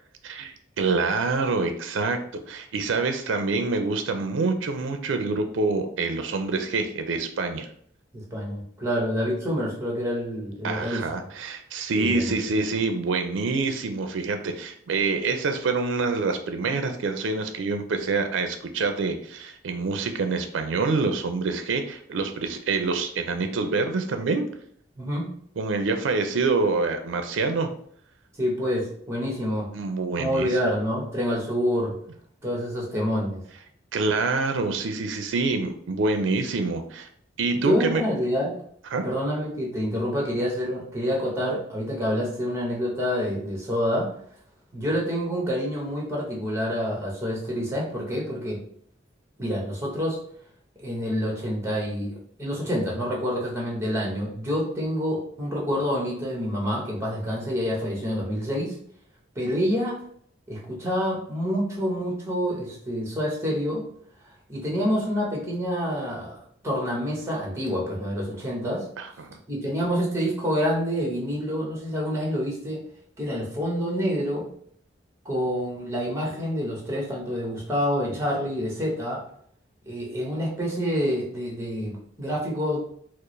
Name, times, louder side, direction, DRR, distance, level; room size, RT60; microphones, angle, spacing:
voice 1, 0.2-7.7 10.6-24.5 25.6-27.7 29.7-30.5 33.9-37.1 37.4-38.0 38.9-39.1 69.0-69.4, right 3 dB, 85° right, 7 dB, 0.4 m, -26 dB
voice 2, 8.1-11.0 12.0-12.4 25.0-25.3 28.4-29.7 30.1-31.9 32.4-33.4 37.5-38.5 39.0-44.1 44.7-48.6 49.4-50.2 50.8-58.8 59.3-60.0 60.5-63.8 64.5-66.4 66.6-68.8 69.5-72.8 73.2-74.4 75.2-79.2 79.9-82.8, equal, 15° right, -2 dB, 1.1 m, -27 dB
4.5 x 2.0 x 3.1 m, 0.62 s
head